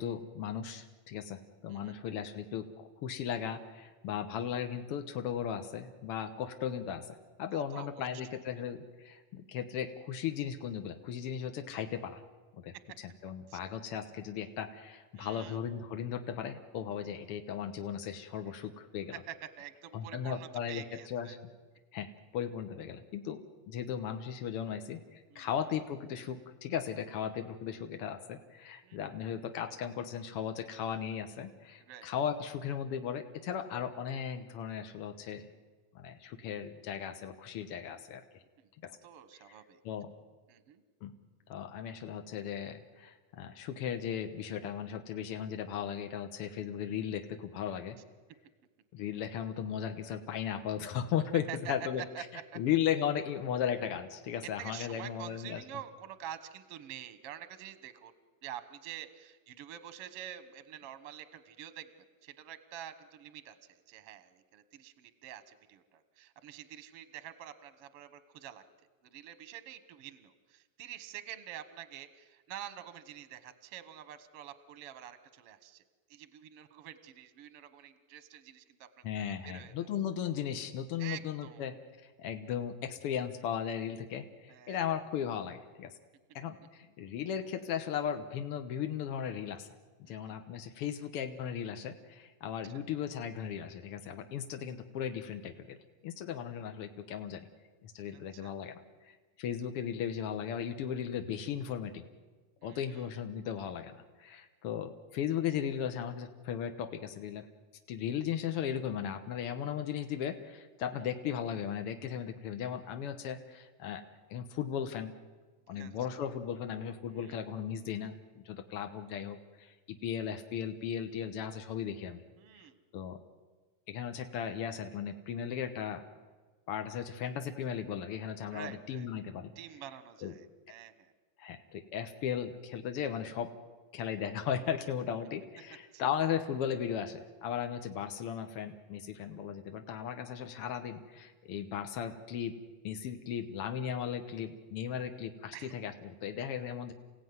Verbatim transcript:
তো মানুষ, ঠিক আছে? তো মানুষ হইলে আসলে একটু খু খুশি লাগা বা ভালো লাগা কিন্তু ছোট বড় আছে বা কষ্টও কিন্তু আছে। আপনি অন্যান্য প্রাণীদের অবশ্যই। ক্ষেত্রে আসলে ক্ষেত্রে খুশির জিনিস কোনগুলা? খুশির জিনিস হচ্ছে খাইতে পারা ওদের, বুঝছেন? যেমন বাঘ হচ্ছে আজকে যদি একটা ভালো হুম। হরিণ হরিণ ধরতে পারে, ও ভাবে যে এটাই তো আমার জীবনে আছে সর্বসুখ পেয়ে গেলাম। একদম অন্যান্য পরিপূর্ণতা প্রাণীদের পেয়ে ক্ষেত্রেও গিয়েছে। আসলে হ্যাঁ, পরিপূর্ণতা পেয়ে গেলাম। কিন্তু যেহেতু মানুষ হিসেবে জন্মাইছি, হুম, খাওয়াতেই প্রকৃত সুখ। ঠিক আছে? এটা খাওয়াতেই প্রকৃত সুখ এটা আছে। যে হুম। আপনি হয়তো কাজ-কাম করছেন সব হচ্ছে খাওয়া নিয়েই আছে। রাইট। খাওয়া একটা সুখের মধ্যেই পড়ে। এছাড়াও আরো অনেক ধরনের আসলে হচ্ছে মানে সুখের জায়গা আছে বা খুশির জায়গা আছে আরকি। হুম, ঠিক তা আছে? তো স্বাভাবিক। তো হু, হু। হুম, তো আমি আসলে হচ্ছে যে আ সুখের যে বিষয়টা মানে সবচেয়ে বেশি এখন যেটা ভালো লাগে এটা হচ্ছে Facebook এ রিল দেখতে খুব ভালো লাগে। রিল দেখার মতো মজার কিছু আর পাই না আপাতত। মনে হইতেছে আসলে রিল দেখা অনেক ই মজার একটা কাজ। ঠিক আছে? এর থেকে আমার কাছে সময় এখন মনে হইতেছে কনজিউমিং আসলে ও কোন কাজ কিন্তু নেই। কারণ একটা জিনিস দেখুন যে আপনি যে YouTube এ বসে যে এমনি নরমালি একটা ভিডিও দেখবেন, সেটারও একটা কিন্তু লিমিট আছে। যে হ্যাঁ, এখানে ত্রিশ মিনিট দেয়া আছে ভিডিওটা। আপনি সেই ত্রিশ মিনিট দেখার পর আপনার তারপরে আবার ক্ষুধা লাগছে। রিলের বিষয়টাই একটু ভিন্ন। ত্রিশ সেকেন্ডে আপনাকে নানান রকমের জিনিস দেখাচ্ছে এবং আবার স্ক্রল আপ করলে আবার আরেকটা চলে আসছে। এই যে বিভিন্ন রকমের জিনিস, বিভিন্ন রকমের ইন্টারেস্টের জিনিস কিন্তু আপনার হ্যাঁ, ফিডে বের হ্যাঁ। হয়ে নতুন, যাচ্ছে। নতুন জিনিস, নতুন, নতুন একদম। হচ্ছে একদম এক্সপেরিয়েন্স পাওয়া যায় রিল থেকে। এটা হ্যাঁ। আমার খুবই ভালো লাগে। ঠিক আছে? এখন রিলের ক্ষেত্রে আসলে আবার ভিন্ন বিভিন্ন ধরনের রিল আছে। যেমন আপনি হচ্ছে Facebook এ এক ধরনের রিল আসে। আবার আচ্ছা। YouTube এ হচ্ছে আরেক ধরনের রিল আসে। ঠিক আছে? আবার Insta তে কিন্তু পুরাই ডিফারেন্ট টাইপের রিল। Insta তে মানুষজন আসলে একটু কেমন জানি। Insta রিলটা দেখতে আচ্ছা। ভালো লাগে না। Facebook এর রিলটা বেশি ভালো লাগে। আবার YouTube এর রিলগুলো বেশি ইনফরমেটিভ। অত হুম। ইনফরমেশন নিতেও ভালো লাগে না। তো Facebook এ যে রিলগুলো আছে আমার কাছে ফেভারাইট টপিক আছে রিলের। টি রিল জিনিসটা আসলে এরকমই মানে আপনার এমন, এমন জিনিস দিবে যে আপনার দেখতেই ভাল লাগবে। মানে দেখতে থাকবেন, দেখতে থাকবেন। যেমন আমি হচ্ছে আ একজন ফুটবল ফ্যান। অনেক আচ্ছা। বড়সড় ফুটবল ফ্যান। আমি ফুটবল খেলা কখনো মিস দেই না। যত ক্লাব হোক, যাই হোক। E P L, F P L, P L টি এল যা আছে সবই দেখি আমি। হুম। তো এখানে হচ্ছে একটা ইয়ে আছে আরকি মানে প্রিমিয়ার লিগের একটা পার্ট আছে হচ্ছে ফ্যান্টাসি প্রিমিয়ার লিগ বলে আরকি। এখানে হচ্ছে আমরা আমাদের রাইট, টিম রাইট। বানাইতে পারি। টিম বানানো তো যায়। হ্যাঁ, হ্যাঁ। হ্যাঁ, তো এফ পি এল খেলতে যেয়ে মানে সব খেলাই দেখা হয় আরকি মোটামুটি। তো আচ্ছা। আমার কাছে ফুটবলের ভিডিও আসে। আবার আমি হচ্ছে বার্সেলোনা ফ্যান, মেসি ফ্যান বলা যেতে পারে। তো আমার কাছে আসলে সারাদিন এই বার্সার ক্লিপ, মেসির ক্লিপ, লামিন ইয়ামালের ক্লিপ, নেইমারের ক্লিপ আসতেই থাকে, আসতেই থাকে। তো দেখা গেছে এমন যে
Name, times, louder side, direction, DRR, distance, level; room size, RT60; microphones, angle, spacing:
voice 1, 0.0-2.7 3.0-12.2 12.5-19.2 19.9-21.5 21.9-23.4 23.7-35.5 35.9-38.2 39.8-40.1 41.0-41.1 41.5-48.0 48.9-52.0 52.5-55.6 79.0-81.7 82.2-85.9 86.3-89.7 90.1-95.8 96.0-97.5 97.8-98.8 99.1-102.0 102.6-107.4 107.9-114.0 114.3-115.1 115.7-122.2 122.9-123.2 123.9-126.0 126.7-129.5 130.2-130.3 131.4-133.5 133.9-142.6 142.8-146.9, left 8 dB, 75° left, 6 dB, 1.3 m, -36 dB
voice 2, 7.5-8.0 13.5-13.7 15.1-15.6 19.1-21.4 25.3-25.5 28.8-29.0 31.9-32.1 38.6-39.8 40.5-40.8 51.5-51.6 52.1-52.6 54.4-58.1 58.4-61.9 62.2-68.6 69.0-75.8 76.1-79.9 81.0-81.7 84.5-85.0 90.1-90.4 92.4-92.9 98.1-98.5 102.6-103.1 115.7-115.9 117.1-117.4 122.4-122.8 128.5-129.1 129.5-131.1 135.9-136.1 145.5-145.8, right 11 dB, 60° right, 12 dB, 1.5 m, -48 dB
28.5 x 16.5 x 9.6 m, 1.3 s
omnidirectional pair, 4.2 m